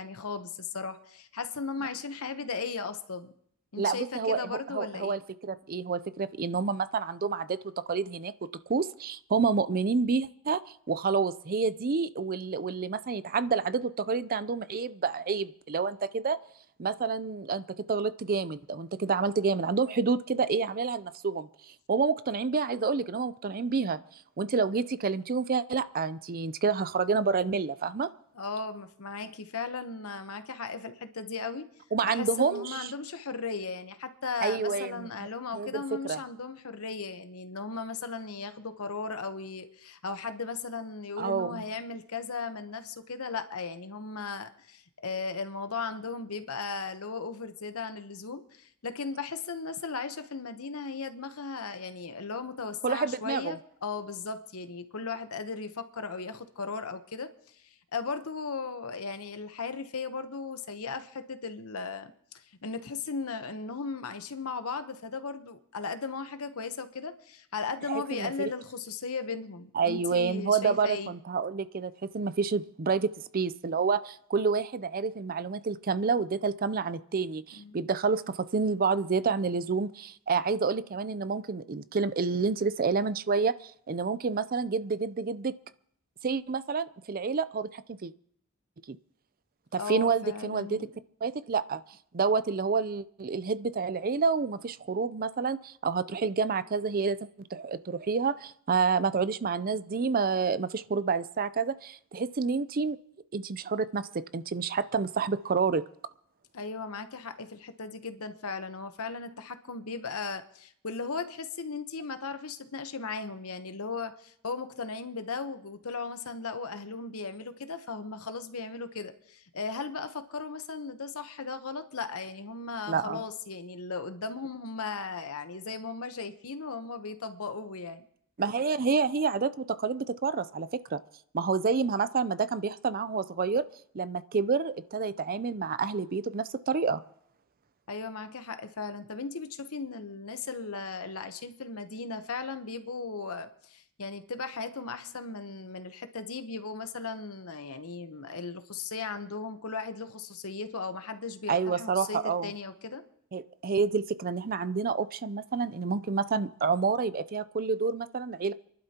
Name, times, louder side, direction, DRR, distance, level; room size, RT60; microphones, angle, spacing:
voice 1, 0.0-3.3 3.7-5.2 28.3-31.7 32.0-57.6 57.9-71.1 77.5-77.8 89.8-90.9 106.5-128.0 137.9-153.0, left 4 dB, 75° left, 10 dB, 1.0 m, -37 dB
voice 2, 3.8-8.3 8.7-10.6 10.9-16.4 16.8-21.5 21.9-24.0 24.4-28.1 31.9-32.9 34.4-35.1 35.5-36.2 41.2-41.6 52.8-53.6 67.9-68.3 69.7-85.5 86.2-88.1 88.9-89.0 89.7-90.8 91.2-91.8 92.1-103.0 103.3-105.8 122.9-123.2 128.4-131.0 131.3-133.6 133.9-137.0 151.5-152.5 153.3-158.5, right 5 dB, 40° right, 14 dB, 0.5 m, -29 dB
29.0 x 11.5 x 2.9 m, 0.67 s
head